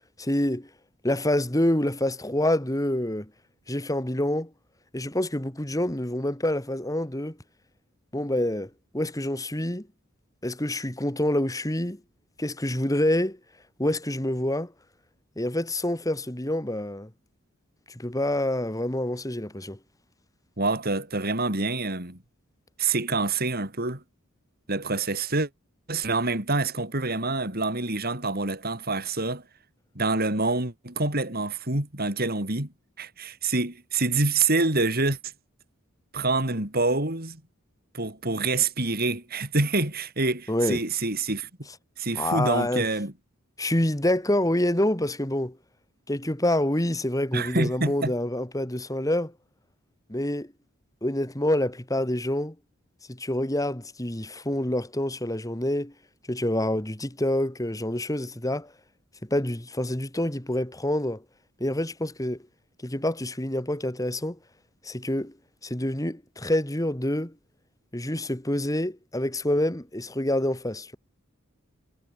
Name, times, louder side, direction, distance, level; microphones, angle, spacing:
voice 1, 0.2-0.7 1.0-3.3 3.7-4.5 4.9-7.4 8.1-9.9 10.4-12.0 12.4-13.4 13.8-14.7 15.4-17.1 17.9-19.8 40.5-40.8 42.2-42.8 43.6-45.6 46.1-49.3 50.1-50.5 51.0-52.6 53.1-55.9 56.3-58.7 59.2-61.2 61.6-62.4 62.8-64.4 64.8-65.3 65.6-67.3 67.9-71.0, left 1 dB, 15° left, 2.3 m, -27 dB
voice 2, 20.6-22.2 22.8-24.0 24.7-25.5 25.9-29.4 30.0-32.7 33.0-35.2 36.1-37.4 37.9-41.5 42.0-43.1 47.3-48.1, right 3 dB, 50° right, 5.4 m, -26 dB
head